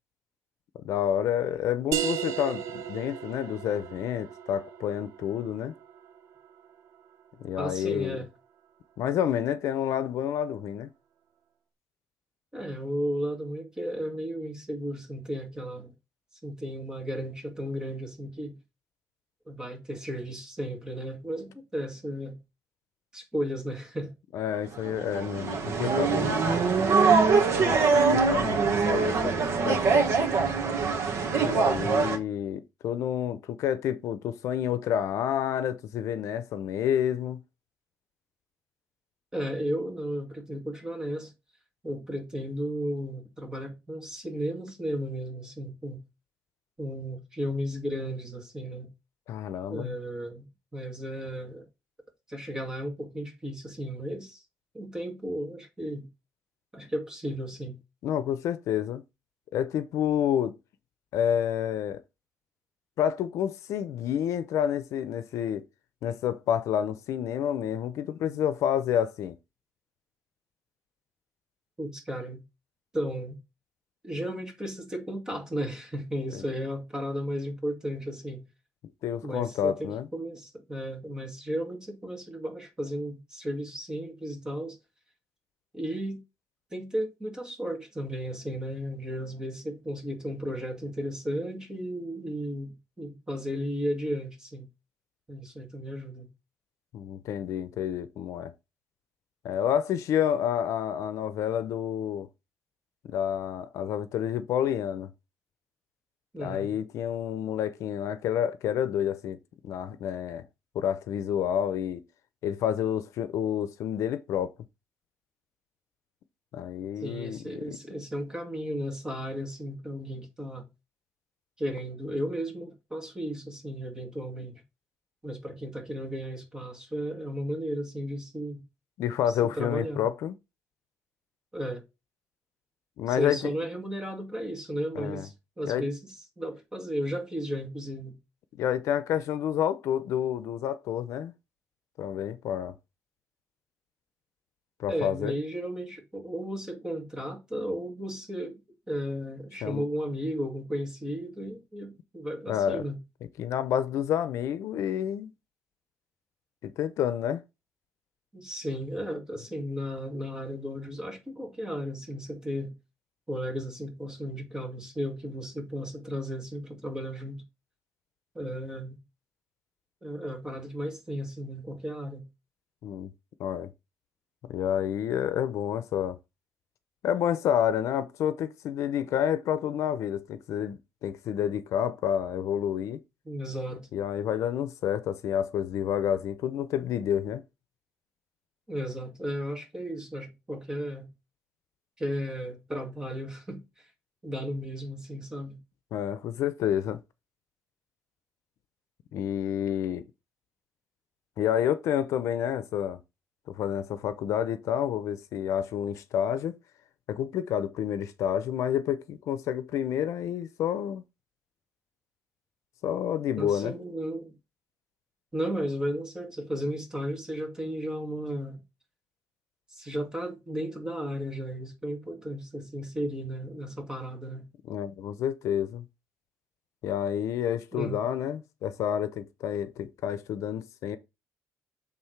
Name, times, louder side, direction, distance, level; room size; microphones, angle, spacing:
voice 1, 0.8-5.7 7.4-8.2 9.0-10.9 24.3-26.4 28.0-29.4 29.6-30.2 31.3-37.4 49.3-49.9 58.0-59.0 59.5-60.5 61.1-62.0 63.0-65.6 66.0-69.3 76.3-76.4 79.0-80.1 96.9-98.5 99.4-102.3 103.0-105.1 106.4-109.4 109.6-110.4 110.7-112.0 112.4-114.5 116.5-117.8 129.0-130.3 133.0-133.5 134.9-135.3 135.6-135.8 138.5-141.3 142.0-142.7 144.8-145.4 149.6-149.8 152.5-152.8 153.4-155.3 156.6-157.4 172.8-173.1 173.4-173.7 174.5-176.2 177.0-183.0 183.9-187.4 195.9-197.0 199.1-200.0 201.4-203.0 203.5-206.6 207.1-211.0 212.8-213.7 224.7-225.9 226.8-231.0, left 9 dB, 80° left, 0.6 m, -29 dB
sound 1, 1.9-7.3, right 10 dB, 90° right, 0.9 m, -36 dB
voice 2, 7.6-8.3 12.5-15.9 16.4-18.6 19.5-22.4 23.1-24.1 39.3-41.3 41.8-46.0 46.8-48.9 49.7-50.5 50.7-51.7 52.3-54.4 54.7-56.1 56.7-57.7 71.8-72.4 72.9-73.4 74.0-78.4 79.2-84.8 85.7-86.2 86.7-94.7 95.3-96.3 106.3-106.7 117.0-120.7 121.6-124.6 125.2-128.6 129.5-130.1 131.5-131.8 133.1-138.2 144.9-148.6 148.9-153.0 158.3-162.7 163.3-167.4 168.3-169.0 170.0-172.3 183.3-183.9 188.7-191.1 192.0-193.6 194.2-195.6 213.4-214.3 215.3-218.6 219.7-224.5 227.7-228.0, equal, 15° right, 2.3 m, -34 dB
sound 2, 24.8-32.2, right 4 dB, 70° right, 1.5 m, -23 dB
7.7 x 3.6 x 4.6 m
cardioid pair, 135°, 5 cm